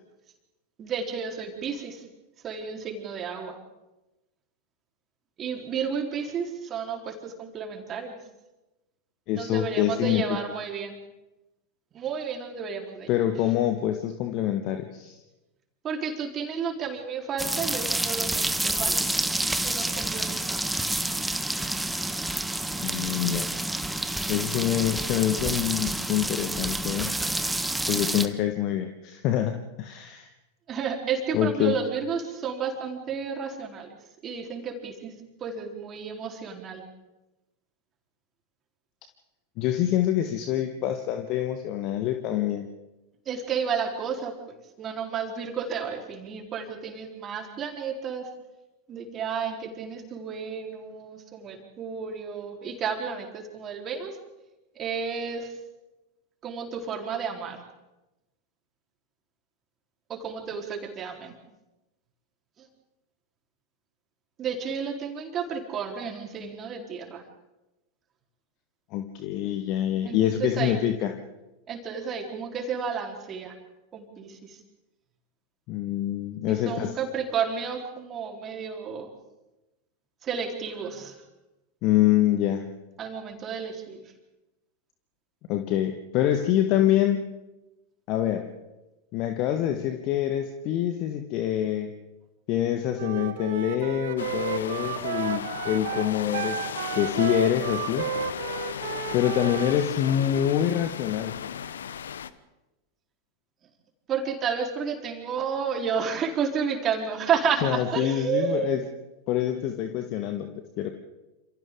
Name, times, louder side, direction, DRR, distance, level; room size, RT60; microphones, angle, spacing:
voice 1, 0.8-2.0 2.4-3.6 5.4-8.1 9.3-11.0 11.9-13.1 15.8-19.2 19.6-20.9 27.7-28.1 30.7-33.9 34.2-35.1 35.4-36.9 43.3-44.3 44.8-48.3 48.9-54.2 54.8-55.5 56.4-57.6 60.1-61.3 62.6-62.7 64.4-67.2 70.0-70.8 71.7-73.5 73.9-74.6 76.5-79.1 80.2-81.2 83.0-84.0 104.1-108.7, right 6 dB, 25° right, 2 dB, 4.1 m, -31 dB
voice 2, 9.3-10.2 13.1-15.2 22.8-23.5 24.3-27.1 27.9-30.3 31.3-31.7 39.6-42.6 68.9-71.1 75.7-76.9 81.8-82.7 85.5-87.2 88.1-88.5 89.1-91.9 92.5-96.6 96.9-98.1 99.1-101.4 107.6-108.8 109.3-110.5 110.8-110.9, left 11 dB, 40° left, 6 dB, 1.6 m, -26 dB
sound 1, 17.4-28.3, right 1 dB, 5° right, 1.4 m, -28 dB
Wind instrument woodwind instrument, 93.0-99.8, right 11 dB, 55° right, 1.5 m, -33 dB
sound 2, 94.2-102.3, left 8 dB, 65° left, 0.9 m, -35 dB
29.0 x 28.0 x 3.9 m, 1.0 s
figure-of-eight pair, 90°, 0 cm